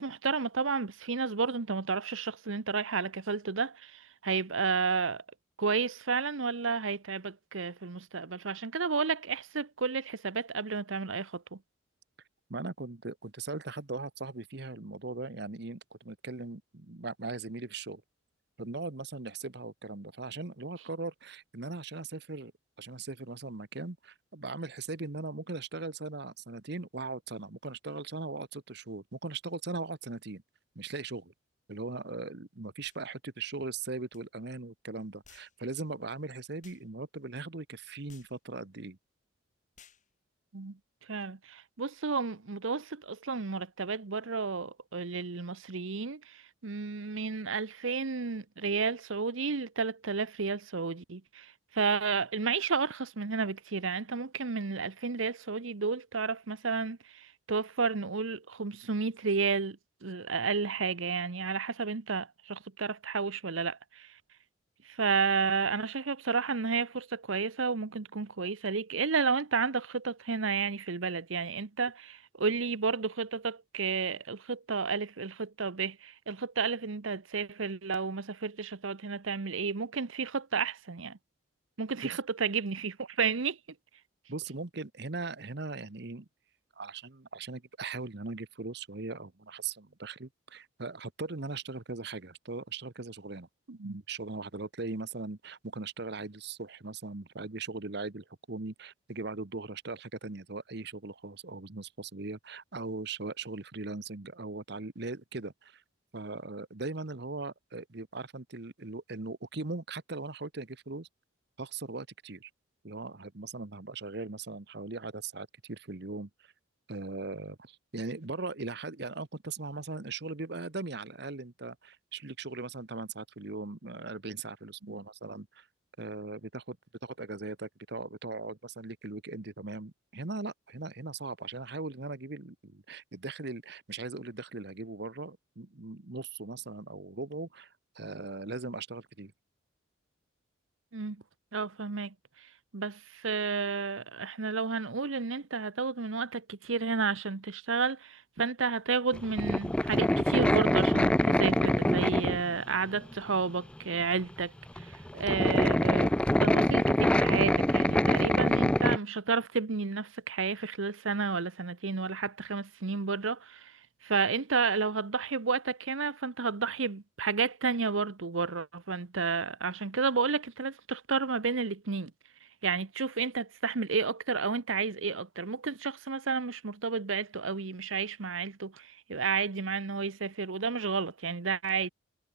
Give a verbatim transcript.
محترمة طبعًا، بس في ناس برضه أنت ما تعرفش الشخص اللي أنت رايح على كفالته ده هيبقى كويس فعلًا والّا هيتعبك في المستقبل، فعشان كده باقول لك احسب كل الحسابات قبل ما تعمل أي خطوة. ما انا كنت كنت سالت حد واحد صاحبي فيها الموضوع ده، يعني ايه، كنت بنتكلم مع- معايا زميلي في الشغل، فبنقعد مثلا نحسبها والكلام ده. فعشان اللي هو قرر ان انا عشان اسافر عشان اسافر مثلا مكان، ابقى عامل حسابي ان انا ممكن اشتغل سنه سنتين واقعد سنه، ممكن اشتغل سنه واقعد ست شهور، ممكن اشتغل سنه واقعد سنتين مش لاقي شغل. اللي هو ما فيش بقى حته الشغل الثابت والامان والكلام ده. فلازم ابقى عامل حسابي المرتب اللي هاخده يكفيني فتره قد ايه. إمم، فعلًا. بُص، هو م متوسط أصلًا المرتبات برّه للمصريين من ألفين ريال سعودي لتلات آلاف ريال سعودي، فالمعيشة أرخص من هنا بكتير، يعني أنت ممكن من الألفين ريال سعودي دول تعرف مثلًا توفّر نقول خمسمية ريال أقل حاجة يعني، على حسب أنت شخص بتعرف تحوّش والّا لأ. فانا شايفة بصراحة ان هي فرصة كويسة وممكن تكون كويسة ليك الا لو انت عندك خطط هنا يعني في البلد. يعني انت قولي برضو خططك، آه، الخطة ألف الخطة ب. الخطة ألف ان انت هتسافر، لو ما سافرتش هتقعد هنا تعمل ايه؟ ممكن في خطة احسن يعني، ممكن في بص خطة تعجبني فيهم فاهمني؟ بص ممكن هنا هنا يعني ايه، عشان عشان اجيب احاول ان انا اجيب فلوس شويه او ان انا احسن من دخلي، هضطر ان انا اشتغل كذا حاجه، هشتغل اشتغل كذا شغلانه، مش شغلانه واحده. لو تلاقي مثلا ممكن اشتغل عادي الصبح مثلا في عادي شغل العادي الحكومي، تيجي بعد الظهر اشتغل حاجه تانية، سواء اي شغل خاص او بزنس خاص بيا، او سواء شغل فريلانسنج او اتعلم كده. فدايما اللي هو بيبقى عارفه انت ال- ال- انه اوكي، ممكن حتى لو انا حاولت اجيب فلوس هخسر وقت كتير. اللي هو هب- مثلا هبقى شغال مثلا حوالي عدد ساعات كتير في اليوم. آه يعني بره الى حد، يعني انا كنت اسمع مثلا الشغل بيبقى دمي، على الاقل انت ليك شغل مثلا ثماني ساعات في اليوم، آه، أربعين ساعه في الاسبوع مثلا. آه بتاخد بتاخد اجازاتك، بتقعد, بتقعد مثلا ليك الويك اند تمام. هنا لا، هنا هنا صعب. عشان احاول ان انا اجيب ال- ال- الدخل ال- مش عايز اقول الدخل اللي هجيبه بره، م- نصه مثلا او ربعه. آه لازم اشتغل كتير. امم اه فهماك. بس آه، احنا لو هنقول ان انت هتاخد من وقتك كتير هنا عشان تشتغل، فانت هتاخد من حاجات كتير برضه عشان تسافر، زي آه، قعدات صحابك، آه، عيلتك، آه، تفاصيل كتير في حياتك. يعني تقريبا انت مش هتعرف تبني لنفسك حياة في خلال سنة ولا سنتين ولا حتى خمس سنين برا. فانت لو هتضحي بوقتك هنا فانت هتضحي بحاجات تانية برضو برا. فانت عشان كده بقولك انت لازم تختار ما بين الاتنين، يعني تشوف انت هتستحمل ايه اكتر او انت عايز ايه اكتر. ممكن شخص مثلا مش مرتبط بعيلته قوي، مش عايش مع عيلته، يبقى عادي معاه ان هو يسافر، وده مش غلط يعني، ده عادي.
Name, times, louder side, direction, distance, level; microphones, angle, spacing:
voice 1, 0.0-5.2 5.6-11.6 40.5-40.8 41.1-59.8 60.0-64.1 64.9-81.2 81.8-83.6 93.7-94.0 124.8-125.0 140.9-141.2 141.5-142.1 142.4-156.1 156.4-163.7 164.0-172.1 172.6-181.9, right 5 dB, 90° right, 0.9 m, -31 dB
voice 2, 12.5-18.0 18.6-22.5 22.8-30.4 30.7-31.3 31.7-39.0 82.0-82.2 84.3-86.3 86.8-93.5 93.8-105.8 106.1-111.1 111.6-112.5 112.8-116.5 116.9-125.7 126.0-126.8 127.0-139.3, right 3 dB, 55° right, 1.2 m, -39 dB
sound 1, 32.8-33.0 34.1-34.2 35.2-35.6 36.6-36.9 38.1-38.4 39.8-40.1, left 8 dB, 40° left, 5.1 m, -58 dB
sound 2, 149.1-152.6 153.1-153.2 154.4-154.5 154.8-159.0, left 1 dB, 5° left, 0.5 m, -25 dB
head